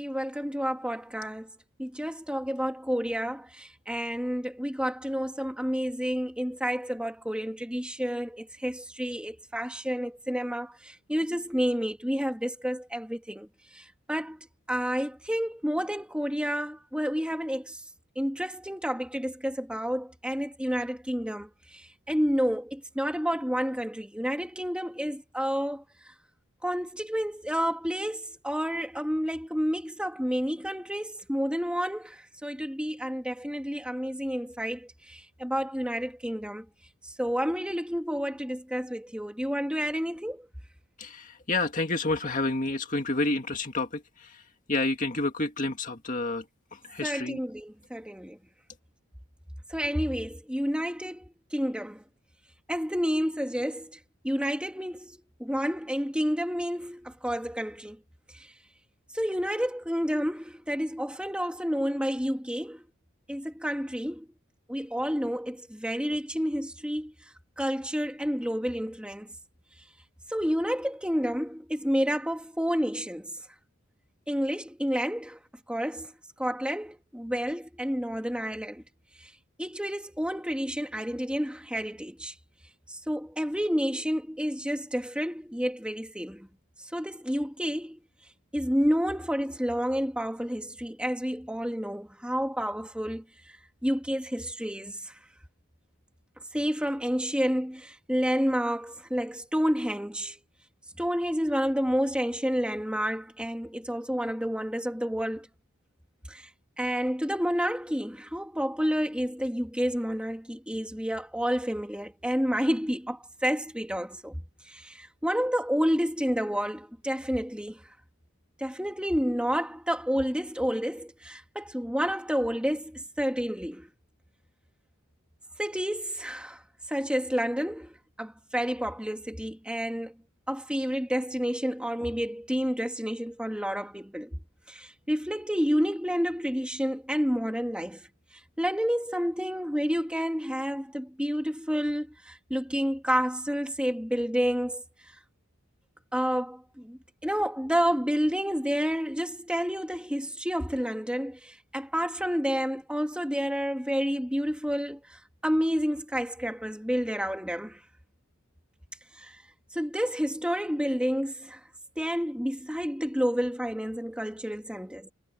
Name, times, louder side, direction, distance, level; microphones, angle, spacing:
voice 1, 0.0-1.5 1.8-13.5 13.7-14.4 14.7-17.8 18.2-25.8 26.6-36.7 37.0-40.5 47.0-48.4 49.7-52.0 52.7-58.0 58.3-58.5 59.1-62.8 63.3-64.3 64.7-67.1 67.6-69.3 70.3-73.4 74.3-75.4 75.7-76.1 76.4-78.8 79.2-79.3 79.6-82.3 82.9-86.5 86.8-88.0 88.5-93.2 93.8-95.2 96.5-100.4 101.0-105.5 106.3-106.5 106.8-117.8 118.6-123.9 125.6-126.6 126.9-130.1 130.5-134.4 134.7-138.1 138.6-144.8 146.1-157.8 159.1-159.4 159.7-161.6 162.0-165.1, equal, 5° right, 2.7 m, -30 dB
voice 2, 41.0-44.3 44.7-46.4 46.7-47.4, left 2 dB, 35° left, 2.1 m, -29 dB
head